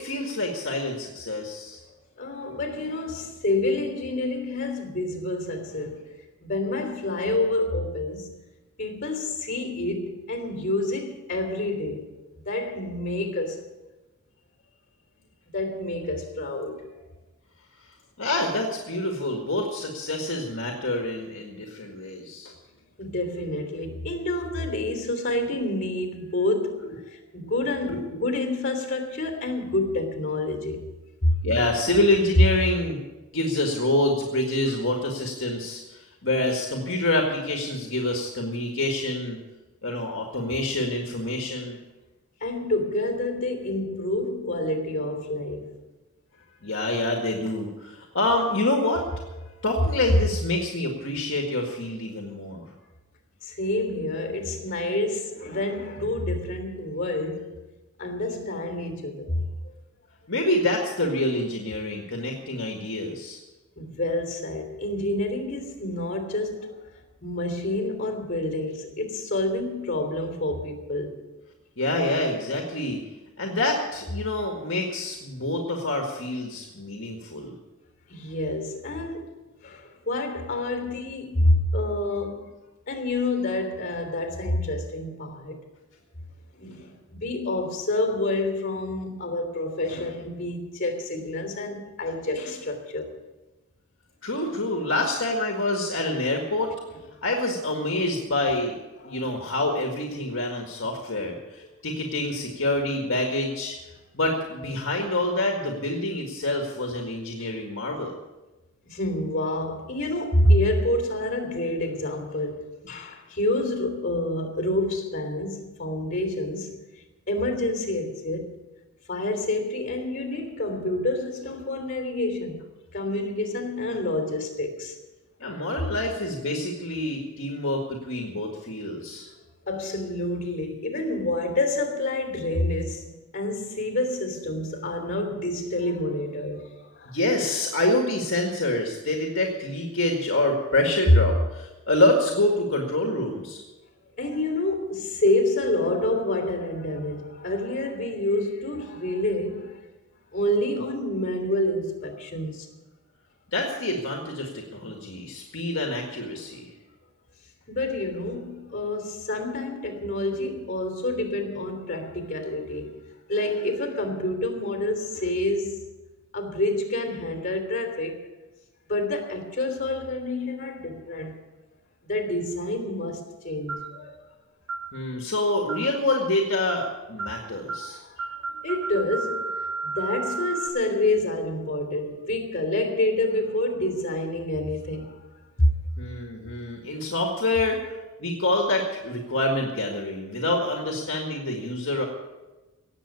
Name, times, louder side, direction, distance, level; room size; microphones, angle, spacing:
voice 1, 0.0-1.8 18.2-22.5 27.4-27.5 27.9-28.2 31.4-33.0 33.3-39.4 39.8-41.8 46.6-49.2 49.6-52.7 60.3-63.4 71.8-73.0 73.4-77.5 94.2-96.7 97.2-98.8 99.0-103.8 104.1-108.1 125.4-129.3 137.1-143.6 153.5-156.7 174.9-178.0 186.0-192.0, left 1 dB, 60° left, 1.9 m, -26 dB
voice 2, 2.2-6.1 6.4-8.3 8.8-12.1 12.4-13.6 15.5-16.9 23.0-30.8 31.2-31.4 42.4-45.8 53.4-57.6 58.0-59.5 63.8-66.9 67.2-71.2 78.1-79.4 79.6-82.5 82.9-85.6 86.6-93.1 99.0-99.2 107.4-107.6 108.8-116.8 117.3-118.6 119.1-122.7 122.9-125.0 129.7-137.2 144.2-149.8 150.3-152.7 157.7-162.9 163.3-165.9 166.3-168.3 168.9-171.3 172.0-174.2 177.3-177.6 177.9-178.2 178.4-185.2 185.6-185.7, left 1 dB, 40° left, 3.1 m, -28 dB
sound 1, 173.7-174.0 174.7-174.9 175.7-176.0 176.7-176.9 177.2-177.4 177.7-177.9 178.2-180.7, right 4 dB, 85° right, 2.5 m, -32 dB
18.0 x 7.7 x 8.4 m
head